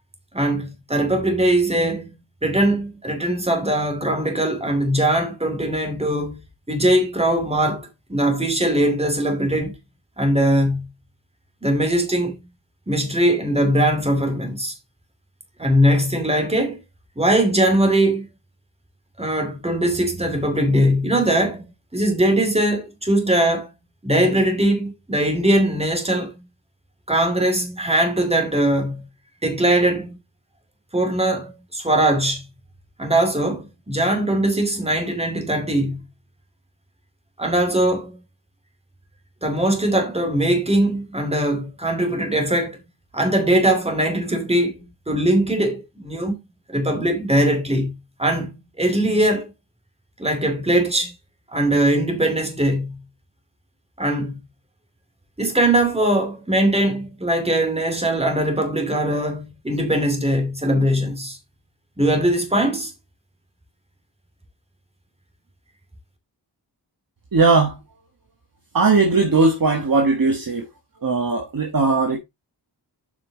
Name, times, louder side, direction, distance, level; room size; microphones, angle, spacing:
voice 1, 0.3-2.1 2.4-6.4 6.7-7.8 8.1-9.7 10.2-10.9 11.6-12.4 12.9-14.7 15.6-16.8 17.2-18.3 19.2-21.6 21.9-23.7 24.0-26.3 27.1-29.0 29.4-30.2 30.9-32.4 33.0-36.0 37.4-38.2 39.4-42.8 43.1-44.8 45.1-46.4 46.7-47.9 48.2-49.5 50.2-51.1 51.5-53.0 54.0-54.3 55.4-61.4 62.0-62.9, right 1 dB, 15° right, 2.6 m, -20 dB
voice 2, 67.3-67.8 68.7-70.7 71.0-72.2, right 3 dB, 50° right, 1.5 m, -18 dB
7.6 x 5.7 x 3.8 m
wide cardioid pair, 90°, 42 cm